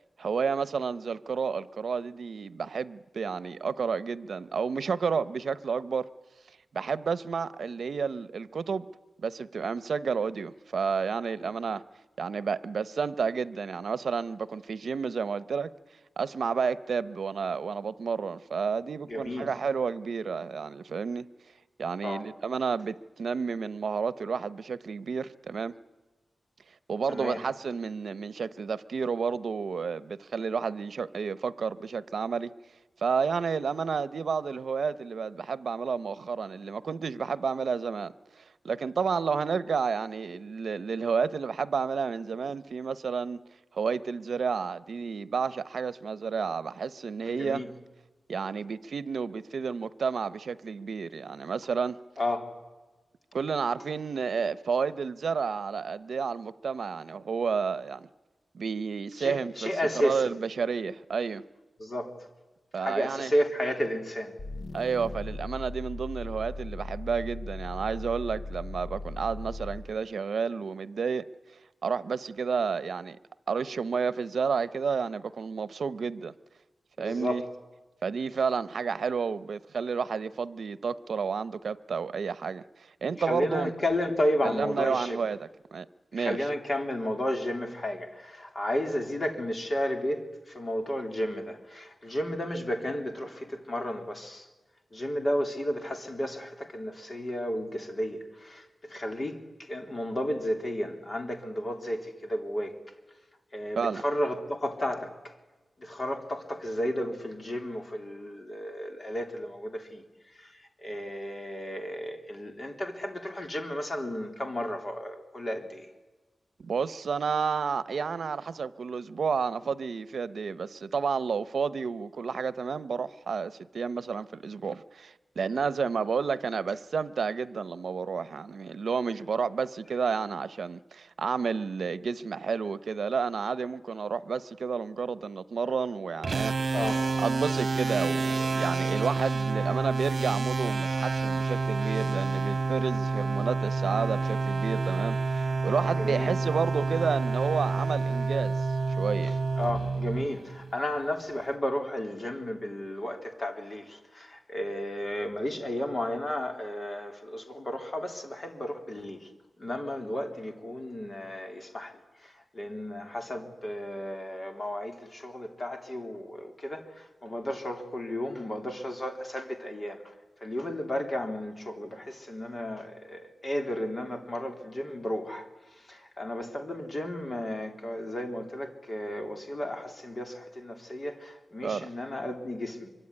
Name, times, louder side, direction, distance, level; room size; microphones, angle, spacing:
voice 1, 0.2-6.1 6.7-8.9 9.2-11.8 12.2-15.7 16.2-21.3 21.8-25.7 26.9-32.5 33.0-38.1 38.6-43.4 43.7-47.6 48.3-52.0 53.3-58.1 58.5-61.4 62.7-63.3 64.7-71.3 71.8-73.2 73.5-76.3 77.0-77.4 78.0-83.7 84.4-85.9 86.1-86.4 103.8-104.0 116.6-136.6 137.2-149.3 181.6-181.9, right 5 dB, 75° right, 0.8 m, -31 dB
voice 2, 19.1-19.5 22.0-22.3 27.1-27.4 47.3-47.7 52.2-52.5 59.2-60.3 61.8-62.1 62.8-64.4 77.0-77.4 83.2-85.2 86.1-94.5 94.9-102.8 103.5-105.3 105.8-115.9 136.7-137.0 146.0-146.3 149.2-159.3 159.6-182.9, left 1 dB, 35° left, 3.5 m, -33 dB
sound 1, 64.4-70.0, left 2 dB, 55° left, 1.0 m, -38 dB
sound 2, 136.2-150.8, right 4 dB, 50° right, 1.7 m, -29 dB
25.0 x 24.0 x 9.8 m
wide cardioid pair, 115°, 0 cm